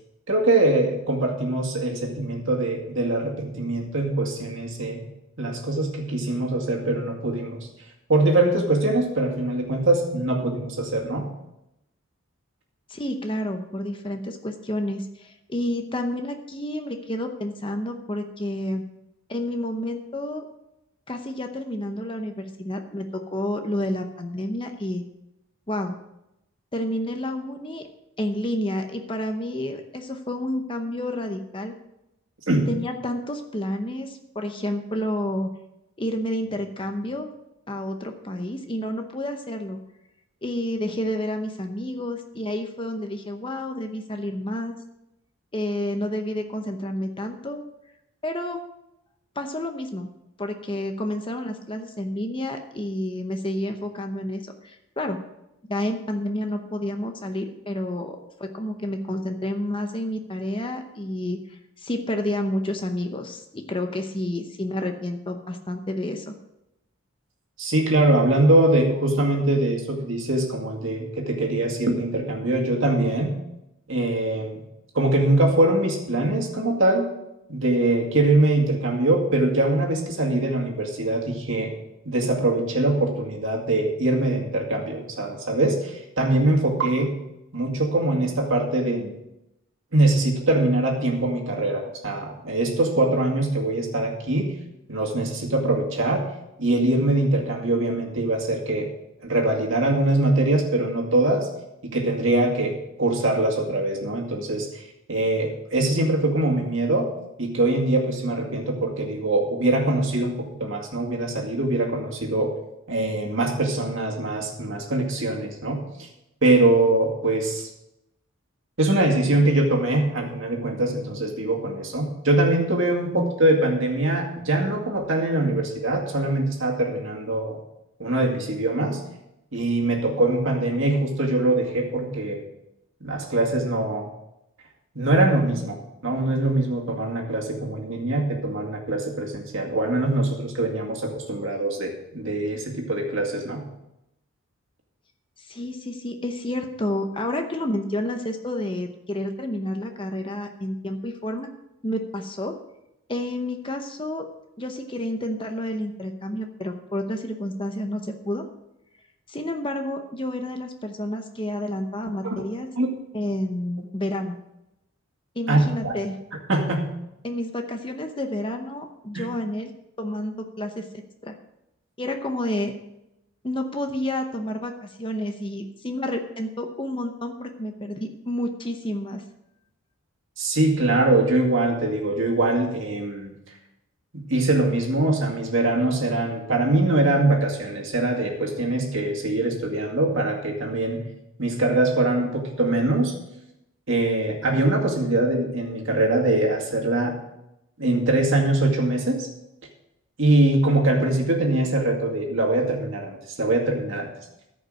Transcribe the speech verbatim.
Creo que compartimos el sentimiento de del arrepentimiento en cuestiones de las cosas que quisimos hacer, pero no pudimos, por diferentes cuestiones, pero al final de cuentas no pudimos hacer, ¿no? Sí, claro, por diferentes cuestiones. Y también aquí me quedo pensando porque en mi momento, casi ya terminando la universidad, me tocó lo de la pandemia y, guau, terminé la uni en línea y para mí eso fue un cambio radical. Tenía tantos planes, por ejemplo, irme de intercambio a otro país y no, no pude hacerlo. Y dejé de ver a mis amigos y ahí fue donde dije, wow, debí salir más, eh, no debí de concentrarme tanto, pero pasó lo mismo, porque comenzaron las clases en línea y me seguí enfocando en eso. Claro, ya en pandemia no podíamos salir, pero fue como que me concentré más en mi tarea y sí perdí a muchos amigos y creo que sí, sí me arrepiento bastante de eso. Sí, claro, hablando de justamente de eso que dices, como de que te querías ir de intercambio, yo también, eh, como que nunca fueron mis planes como tal de quiero irme de intercambio, pero ya una vez que salí de la universidad dije, desaproveché la oportunidad de irme de intercambio, o sea, ¿sabes? También me enfoqué mucho como en esta parte de necesito terminar a tiempo mi carrera, o sea, estos cuatro años que voy a estar aquí, los necesito aprovechar y el irme de intercambio obviamente iba a ser que revalidar algunas materias, pero no todas, y que tendría que cursarlas otra vez, ¿no? Entonces, eh, ese siempre fue como mi miedo y que hoy en día pues sí me arrepiento porque digo, hubiera conocido un poquito más, ¿no? Hubiera salido, hubiera conocido eh, más personas, más, más conexiones, ¿no? Pero pues es una decisión que yo tomé al final de cuentas, entonces vivo con eso. Yo también tuve un poquito de pandemia, ya no como tal en la universidad, solamente estaba terminando uno de mis idiomas y me tocó en pandemia y justo yo lo dejé porque las clases no, no eran lo mismo, ¿no? No es lo mismo tomar una clase como en línea que tomar una clase presencial, o al menos nosotros que veníamos acostumbrados de, de ese tipo de clases, ¿no? Sí, sí, sí, es cierto. Ahora que lo mencionas, esto de querer terminar la carrera en tiempo y forma, me pasó. En mi caso, yo sí quería intentarlo del intercambio, pero por otras circunstancias no se pudo. Sin embargo, yo era de las personas que adelantaba materias en verano. Imagínate, en mis vacaciones de verano, yo en él tomando clases extra. Y era como de, no podía tomar vacaciones y sí me arrepiento un montón porque me perdí muchísimas. Sí, claro, yo igual, te digo, yo igual em, hice lo mismo, o sea, mis veranos eran, para mí no eran vacaciones, era de, pues tienes que seguir estudiando para que también mis cargas fueran un poquito menos. Eh, había una posibilidad de- en mi carrera de hacerla en tres años, ocho meses, y como que al principio tenía ese reto de la voy a terminar antes, la voy a terminar antes.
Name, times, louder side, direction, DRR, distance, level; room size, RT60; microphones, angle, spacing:
voice 1, 0.3-5.0 5.4-7.6 8.1-11.2 32.5-32.7 67.6-73.3 73.9-74.6 74.9-77.1 77.5-81.7 82.1-87.1 87.5-89.1 89.9-94.5 94.9-96.2 96.6-98.9 99.2-101.5 101.8-104.8 105.1-107.1 107.4-112.5 112.9-116.1 116.4-117.7 118.8-127.6 128.0-129.0 129.5-132.4 133.0-134.1 135.0-135.8 136.0-143.6 162.2-162.4 162.8-162.9 165.5-165.9 166.5-166.8 169.1-169.3 180.4-183.3 184.1-191.0 191.4-193.1 193.9-197.1 197.8-199.3 200.2-204.1, right 2 dB, 60° right, 0 dB, 2.2 m, -23 dB
voice 2, 12.9-18.8 19.3-20.5 21.1-25.0 25.7-26.0 26.7-27.9 28.2-31.7 32.7-35.5 36.0-37.3 37.7-39.8 40.4-44.7 45.5-47.6 48.2-48.6 49.4-50.1 50.4-55.2 55.7-66.4 145.4-151.5 151.8-152.6 153.1-154.3 154.6-158.5 159.3-162.7 163.1-164.4 165.4-166.2 167.2-169.7 170.0-171.4 172.0-172.7 173.4-179.2, left 1 dB, 25° left, 6 dB, 0.8 m, -30 dB
14.0 x 5.5 x 6.4 m, 0.87 s
head